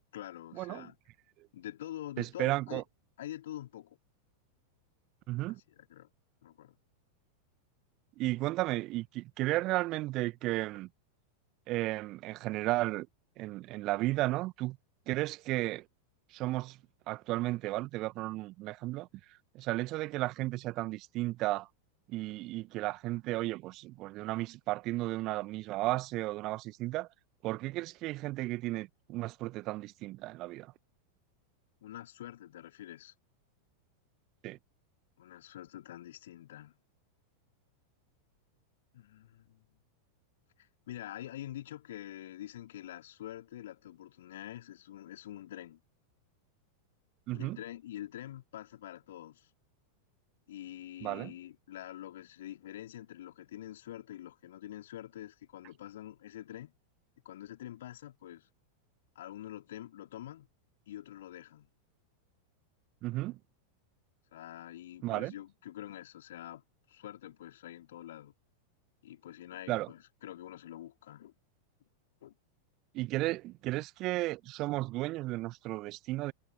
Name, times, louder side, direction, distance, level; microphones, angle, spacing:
voice 1, 0.1-1.0 1.5-2.8 3.2-4.0 5.5-6.1 6.4-6.8 31.8-33.1 35.2-36.8 38.9-39.6 40.6-45.8 47.3-49.5 50.5-56.7 57.2-58.5 59.1-60.5 60.9-61.7 64.3-68.3 69.0-71.3 72.2-72.3, left 12 dB, 60° left, 3.4 m, -46 dB
voice 2, 2.2-2.8 5.3-5.6 8.2-10.9 11.7-13.1 13.4-14.8 15.1-15.8 16.3-16.8 17.1-19.1 19.5-21.7 22.1-27.1 27.4-30.7 34.4-34.6 47.3-47.6 51.0-51.3 63.0-63.4 65.0-65.3 69.7-69.9 72.9-76.3, right 18 dB, 40° right, 1.6 m, -34 dB
figure-of-eight pair, 90°, 0 cm